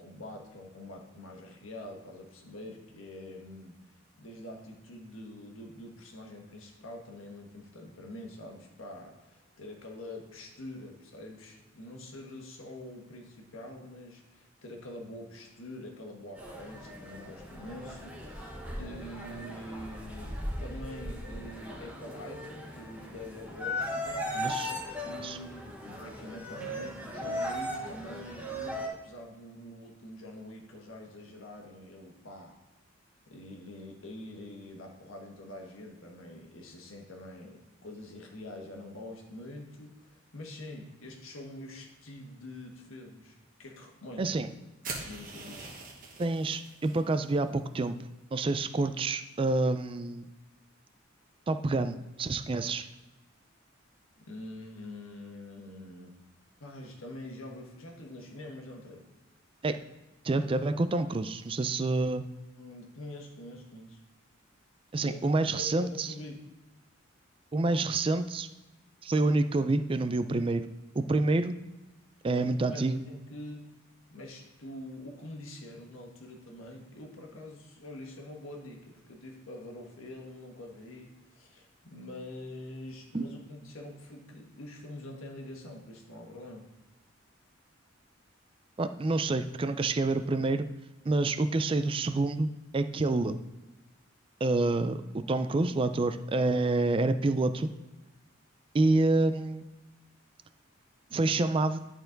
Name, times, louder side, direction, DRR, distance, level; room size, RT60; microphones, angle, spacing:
voice 1, 0.0-24.6 25.0-32.6 33.3-44.4 45.1-45.7 54.2-56.2 56.6-59.1 62.6-64.0 65.0-65.2 65.5-66.5 72.3-73.7 74.1-86.7, left 1 dB, 85° left, 1 dB, 1.4 m, -45 dB
sound 1, 16.4-28.9, equal, 10° right, 1.1 m, -38 dB
voice 2, 24.3-24.7 25.2-25.4 44.2-44.5 46.2-48.0 48.3-50.3 51.5-52.9 59.6-59.8 60.2-62.2 64.9-66.1 67.5-68.5 69.0-70.7 70.9-71.6 72.2-73.0 83.1-83.2 88.8-90.7 91.1-93.4 94.4-97.7 98.7-99.6 101.1-101.8, right 2 dB, 25° right, 11 dB, 0.3 m, -28 dB
sound 2, 44.8-47.0, right 3 dB, 45° right, 1.3 m, -42 dB
11.0 x 4.4 x 3.9 m, 1.1 s
head